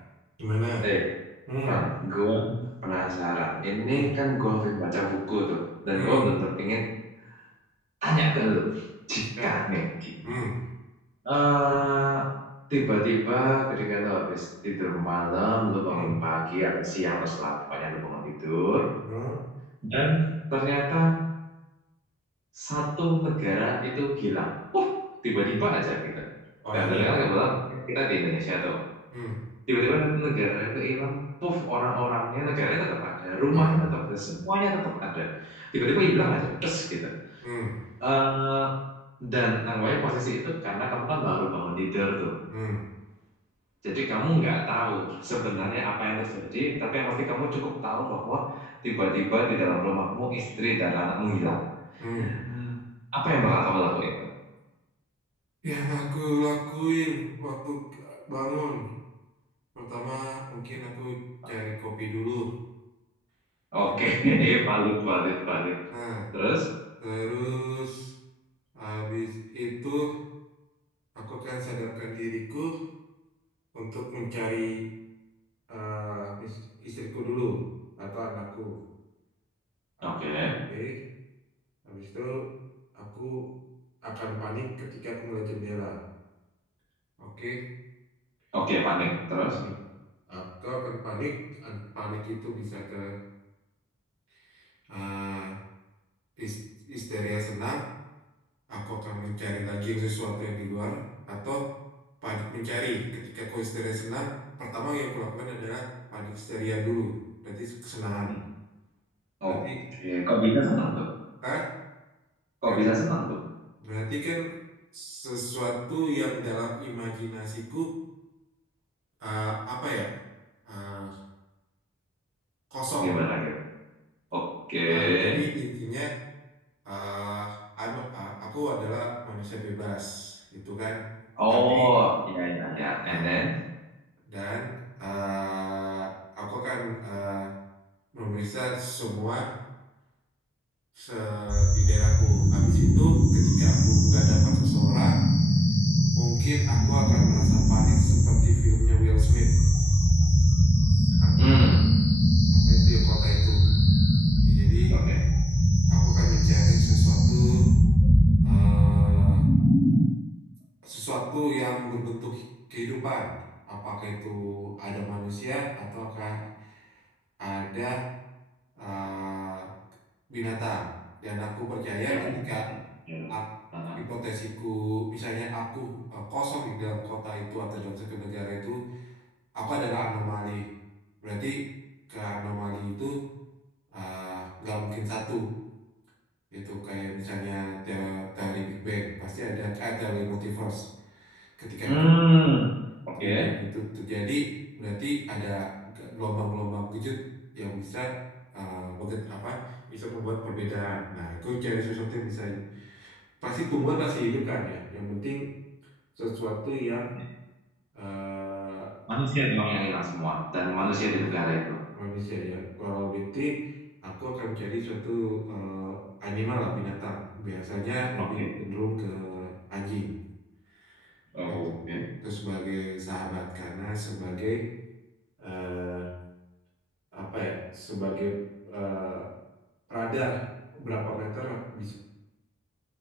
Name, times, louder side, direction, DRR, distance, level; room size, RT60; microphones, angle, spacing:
voice 1, 0.4-0.9 1.5-1.8 3.8-4.1 5.9-6.2 9.4-9.5 10.2-10.6 15.9-16.1 19.0-19.4 26.6-27.1 29.1-29.4 33.5-33.8 37.4-37.7 42.5-42.8 45.6-45.7 52.0-52.3 55.6-58.8 59.7-61.2 61.5-62.5 63.8-64.2 65.9-66.3 67.0-68.1 68.7-70.2 71.1-72.8 73.7-74.9 75.7-77.6 78.0-78.8 80.0-80.1 80.7-81.0 81.8-82.5 82.9-83.5 84.0-86.0 87.2-87.6 89.4-89.7 90.3-93.2 94.5-94.6 94.9-95.6 96.4-96.6 96.8-97.9 98.7-101.7 102.2-107.2 107.4-108.3 109.4-109.8 111.4-111.7 112.7-112.9 113.8-114.5 114.9-117.9 119.2-120.2 120.6-121.2 122.7-123.2 124.8-126.2 126.8-131.0 131.4-131.9 133.1-133.3 134.3-134.7 135.0-137.5 138.1-139.6 140.9-145.3 146.1-149.5 151.2-151.5 152.5-153.6 154.4-155.0 155.9-157.7 158.4-159.5 160.8-162.4 162.7-163.3 163.7-167.0 167.4-168.1 168.8-169.7 170.3-170.9 171.2-172.7 173.3-173.5 173.9-179.1 179.5-180.7 181.2-181.6 182.1-183.2 183.9-185.5 186.5-190.8 191.1-192.1 193.1-197.2 197.5-198.2 198.5-205.5 206.2-207.1 207.9-208.9 210.8-211.2 211.9-213.7 214.0-220.1 220.8-221.1 221.4-221.6 222.2-224.6 225.4-226.1 227.1-228.4 228.6-229.3 229.9-230.4 230.7-231.9, right 1 dB, 70° right, -9 dB, 1.2 m, -33 dB
voice 2, 1.6-6.8 7.2-7.3 8.0-10.4 11.2-12.3 12.7-18.9 19.8-21.2 22.5-24.9 25.2-26.2 26.7-28.8 29.7-37.4 38.0-38.7 39.2-42.3 43.8-51.6 52.1-52.8 53.1-54.3 63.7-65.7 66.3-66.6 80.0-80.5 88.5-89.6 108.3-108.4 109.4-109.6 110.0-111.1 112.6-113.4 123.0-123.5 124.3-125.4 131.4-133.5 149.4-149.5 151.4-151.8 154.9-155.2 172.1-172.5 173.1-173.3 173.7-174.0 191.8-192.7 193.1-193.5 209.1-211.8 218.3-218.5 221.3-222.0, right 1 dB, 35° right, -10 dB, 1.4 m, -26 dB
sound 1, 141.5-160.1, equal, 10° left, 0.5 m, -20 dB
4.0 x 2.3 x 2.5 m, 0.99 s
head